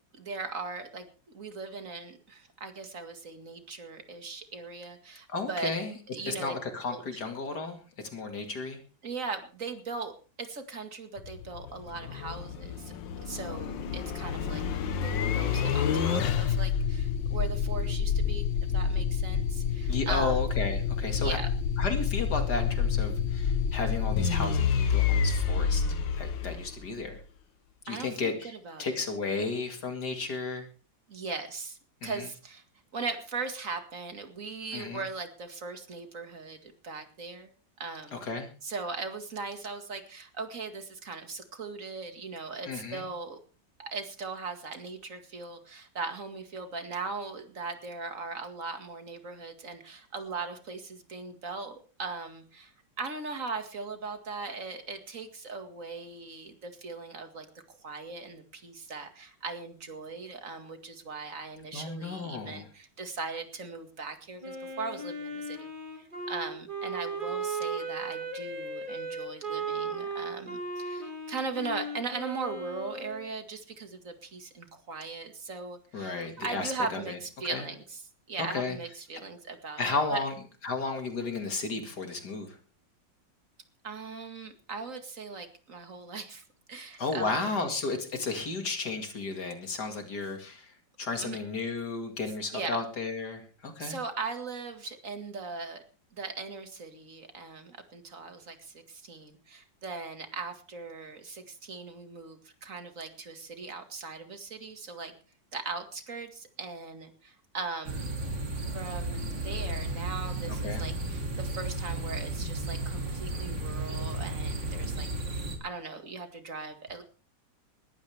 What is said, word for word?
There are like, we live in an I guess I would say nature-ish area, but, Okay. It's you it's know, not they like a concrete built jungle at all? It's more nature-y? Yeah, they built it's a country, but they built a lot of houses, so it's kind of like they built it on top of, like, where the forest used to be, if that makes sense. Ye oh, Um, okay, okay, so, ho yeah. how do you feel about that in terms of having all these houses being built on this forest that that used to be there? Do you I don't think feel it good about takes it. away from nature? Yes, Mhm. 'cause when it first happened, we were, Mhm. like, the first neighborhood back there, um, Okay. so it was nice, I was like, "Okay, this is kind of secluded," you know, it's Mhm. still it still has that nature feel, that homey feel, but now that there are a lot more neighborhoods and a lot of places being built, um, I don't know how I feel about that, it it takes away the feeling of, like, the quiet and the peace that I enjoyed, um, which is why I Oh, initially even no. decided to move back here, 'cause before I was living in the city. Um, and I will say that I do enjoy living, um, kind of in a in a in a more rural area just because of the peace and quiet, so Right, the I do aspect have of it, mixed okay. feelings. Yeah, I have Okay. mixed feelings about And it, how but long how long were you living in the city before this move? Um, I would say, like, my whole life. Oh, Um wow, so it's it's a huge change for you then, it sounds like you're trying Mhm. something new, getting yourself Yeah. out there. Okay. So, I lived in the the inner city, um, up until I was, like, sixteen, then after sixteen, we moved kind of, like, to a city outside of a city, so, like, the outskirts, and, um, from there, now this is, Okay. like, the first time where it's just, like, completely rural, and there's, like I don't know, you have to drive at l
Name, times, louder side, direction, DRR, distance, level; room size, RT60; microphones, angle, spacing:
voice 1, 0.1-1.1 1.3-5.7 6.1-6.5 6.9-7.0 9.0-10.1 10.4-12.9 13.2-14.6 15.0-18.5 18.7-20.4 21.2-21.5 27.9-29.0 31.1-32.6 32.9-37.5 37.8-38.2 38.6-43.4 43.8-52.7 53.0-65.7 66.0-78.0 78.3-80.2 83.8-87.6 91.2-91.4 92.5-92.8 93.8-95.8 96.1-105.1 105.5-108.2 108.7-117.0, right 4 dB, 45° right, 7 dB, 2.3 m, -39 dB
voice 2, 5.3-5.9 6.3-7.8 8.1-8.8 19.9-21.4 21.8-27.2 27.8-28.5 28.8-30.7 32.0-32.3 34.7-35.0 38.1-38.5 42.7-43.0 61.7-62.7 75.9-77.2 77.5-77.7 78.4-78.8 79.8-80.3 80.6-82.6 87.0-94.0 110.6-110.8, left 3 dB, 60° left, 5 dB, 2.7 m, -33 dB
Spaceship starup and shutdown, 11.2-27.2, left 6 dB, 85° left, 1.8 m, -28 dB
Wind instrument woodwind instrument, 64.4-73.3, right 3 dB, 25° right, 3.4 m, -36 dB
sound 1, 107.8-115.6, right 2 dB, 80° right, 3.3 m, -33 dB
20.0 x 14.5 x 3.5 m, 0.36 s
omnidirectional pair, 2.0 m